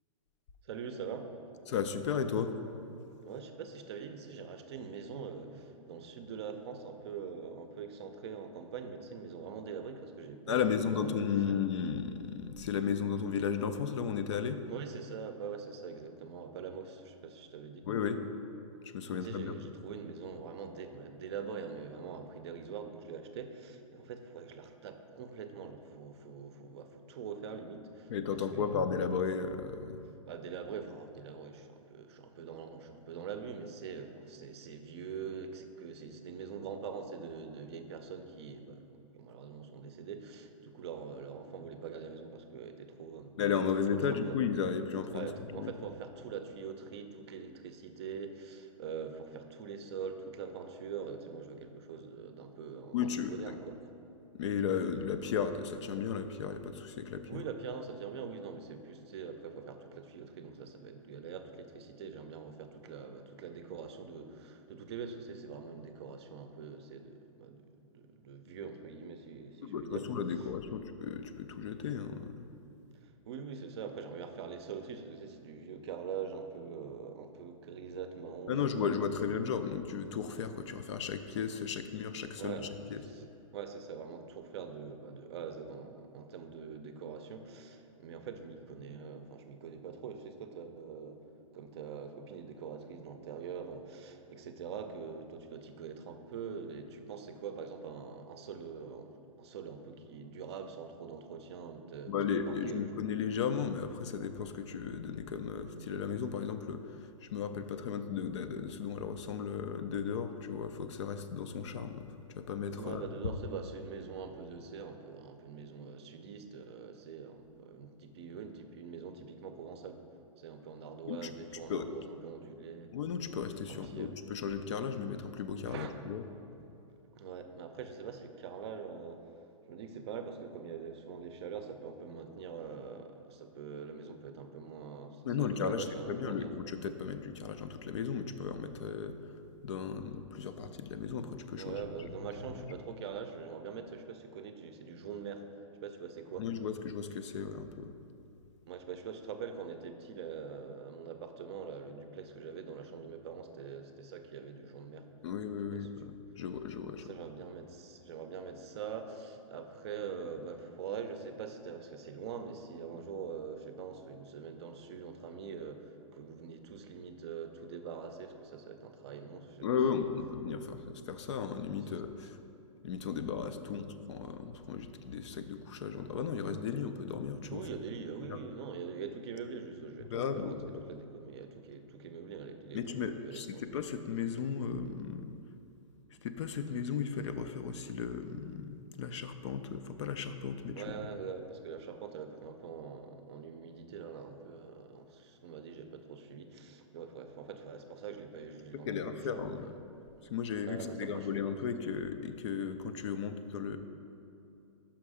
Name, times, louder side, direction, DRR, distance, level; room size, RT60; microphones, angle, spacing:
voice 1, 0.6-1.3 3.2-11.5 14.7-17.9 19.1-28.8 30.3-38.8 39.1-43.3 43.9-44.4 45.1-53.8 57.3-70.1 73.0-79.0 82.4-82.7 83.0-83.3 83.5-91.2 91.5-102.9 112.8-120.0 120.4-122.9 123.7-124.1 125.7-126.0 127.1-129.2 129.7-136.5 141.6-145.5 145.8-146.5 148.7-155.1 155.7-155.9 157.0-169.7 169.9-170.1 171.8-171.9 173.6-173.8 177.5-180.6 180.9-183.6 190.8-199.7 200.6-201.3, right 6 dB, 50° right, 7 dB, 0.5 m, -44 dB
voice 2, 1.7-2.5 10.5-14.6 17.9-18.2 18.8-19.6 28.1-30.0 43.4-45.7 52.9-53.4 54.3-57.4 69.6-72.5 78.5-82.6 82.9-83.0 102.1-112.1 112.3-113.0 121.1-121.3 121.7-121.9 122.9-126.2 135.2-139.2 139.6-141.8 142.5-142.6 146.4-147.9 155.2-156.1 156.4-157.1 169.6-172.4 172.8-177.6 178.3-178.4 180.1-180.8 182.7-185.3 186.2-191.0 198.9-199.7 200.3-203.8, left 7 dB, 60° left, 9 dB, 0.4 m, -35 dB
5.8 x 5.2 x 4.8 m, 2.8 s
hypercardioid pair, 155°, 18 cm